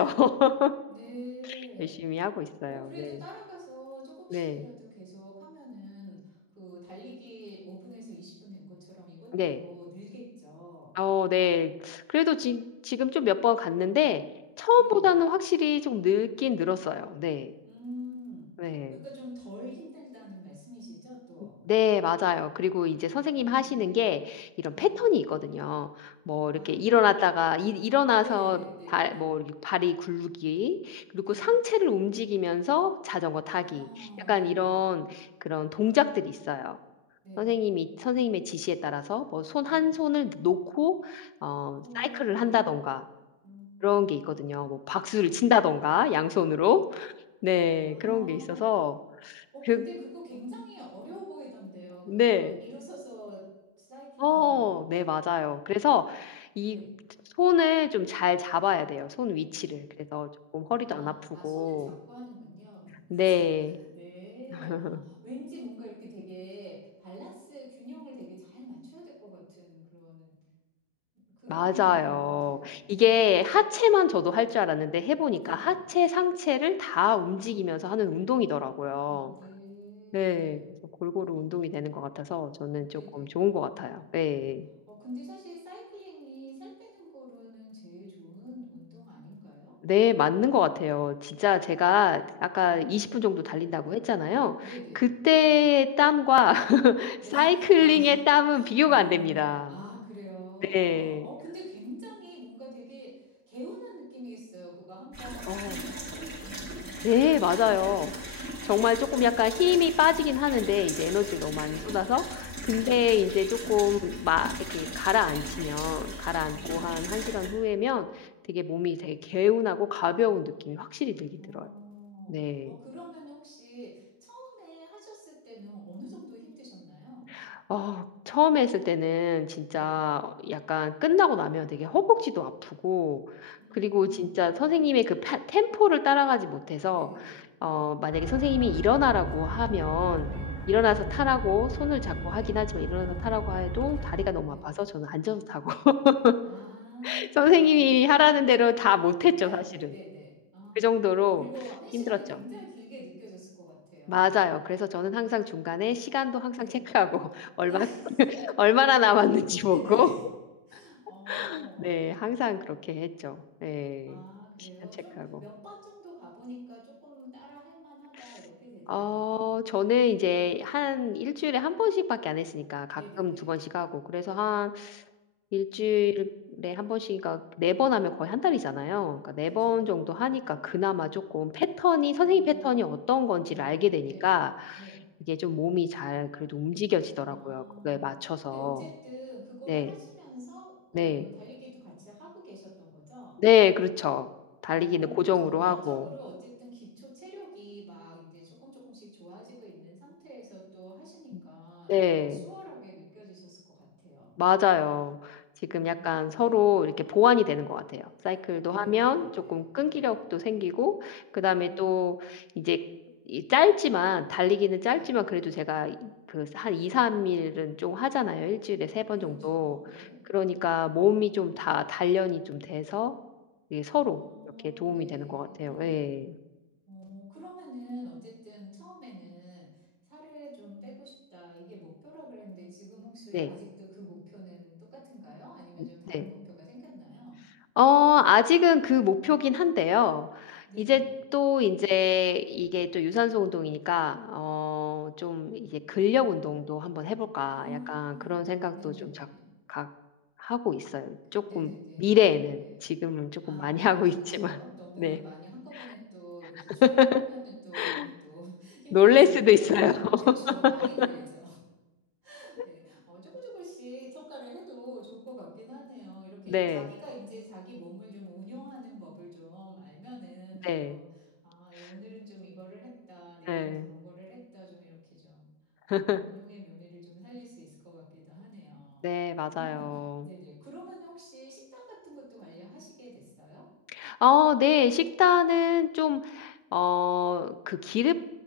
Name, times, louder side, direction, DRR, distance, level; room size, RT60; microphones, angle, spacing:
voice 1, 0.0-0.7 1.8-3.2 4.3-4.6 9.3-9.6 11.0-14.2 14.6-17.5 18.6-19.0 21.7-28.6 28.9-33.9 34.3-36.8 37.4-43.0 43.8-47.1 47.4-48.9 49.2-49.8 52.1-52.6 54.2-56.8 57.4-61.1 61.4-61.9 63.1-63.8 64.5-65.0 71.5-79.3 80.1-80.6 81.0-84.7 89.8-94.7 95.0-99.7 100.7-101.3 105.5-105.8 107.0-121.4 122.3-122.7 127.3-137.1 137.6-140.3 140.7-146.4 147.0-149.9 150.8-151.4 151.9-152.2 154.1-156.7 156.9-157.9 158.3-160.1 161.3-164.2 165.2-165.4 168.9-175.0 175.5-176.3 176.6-184.8 185.3-188.8 189.7-189.9 190.9-191.3 193.4-194.3 194.6-196.1 201.9-202.5 204.4-205.4 205.7-212.8 213.3-219.8 220.3-223.1 223.7-224.2 224.8-226.4 233.3-233.5 235.8-236.3 237.8-241.0 241.3-249.3 249.7-249.9 250.4-254.6 255.0-255.2 256.8-257.2 257.7-258.1 258.9-260.3 261.0-261.1 266.5-266.9 270.6-271.0 271.8-271.9 273.5-273.9 275.9-276.3 279.0-280.2 283.9-288.1, left 11 dB, 75° left, 13 dB, 1.1 m, -25 dB
voice 2, 0.9-2.0 2.7-10.9 14.8-15.1 17.6-21.6 23.0-24.3 24.7-24.9 26.5-27.1 28.2-29.4 31.2-31.5 33.6-34.7 37.2-37.5 39.6-40.0 41.7-42.8 43.4-43.7 45.2-45.7 47.9-48.8 49.5-53.4 53.8-54.9 56.7-57.0 60.8-63.5 63.8-70.4 71.4-72.9 75.4-75.8 78.0-78.4 79.0-80.6 82.8-83.4 84.9-89.8 92.7-93.0 94.6-95.1 97.2-98.1 98.5-99.4 99.7-107.1 111.5-112.0 112.8-113.0 116.5-116.9 121.3-127.3 129.7-130.0 133.6-134.4 136.9-137.9 140.3-140.5 142.0-142.5 144.3-144.7 146.4-148.4 149.4-154.6 156.6-156.8 157.7-158.2 159.5-160.2 160.7-161.9 164.1-169.6 172.9-173.5 179.4-179.9 182.2-182.7 183.2-184.3 184.8-185.0 187.2-188.1 188.4-193.4 194.7-204.4 205.6-206.6 208.7-210.1 211.6-211.9 214.9-215.1 219.1-220.2 224.1-226.1 226.9-237.4 240.7-241.1 247.5-249.5 251.4-252.8 253.4-261.6 262.2-275.4 275.9-279.0 279.5-283.7, equal, 75° right, -6 dB, 5.2 m, -46 dB
sound 1, 105.1-117.5, right 1 dB, 45° right, 3.0 m, -38 dB
sound 2, 138.1-144.3, right 2 dB, 25° right, 1.9 m, -34 dB
19.0 x 9.4 x 3.6 m, 1.1 s
omnidirectional pair, 1.8 m